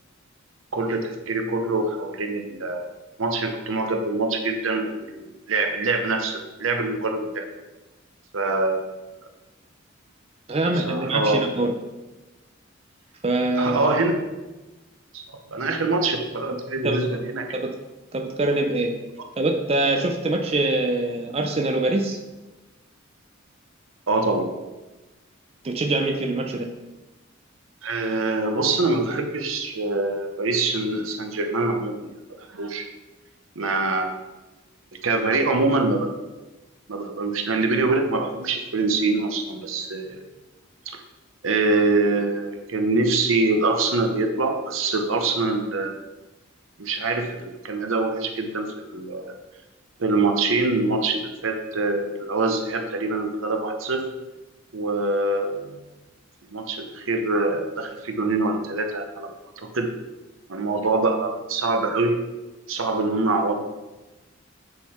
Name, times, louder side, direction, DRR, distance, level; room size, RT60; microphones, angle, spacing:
voice 1, 0.7-2.9 3.2-7.5 8.3-8.9 10.8-11.4 13.6-14.1 15.1-15.2 15.5-17.6 24.1-24.5 27.8-32.9 33.6-34.1 35.0-36.1 36.9-40.2 40.9-41.0 41.4-46.0 46.8-49.3 50.0-54.1 54.7-55.8 56.5-59.9 60.5-62.2 62.7-63.6, right 3 dB, 80° right, 4 dB, 0.9 m, -24 dB
voice 2, 10.5-11.7 13.2-13.9 16.8-17.0 17.5-17.8 18.1-18.9 19.4-22.2 25.6-26.7, right 2 dB, 30° right, 3 dB, 0.5 m, -24 dB
8.9 x 3.9 x 4.3 m, 1.1 s
head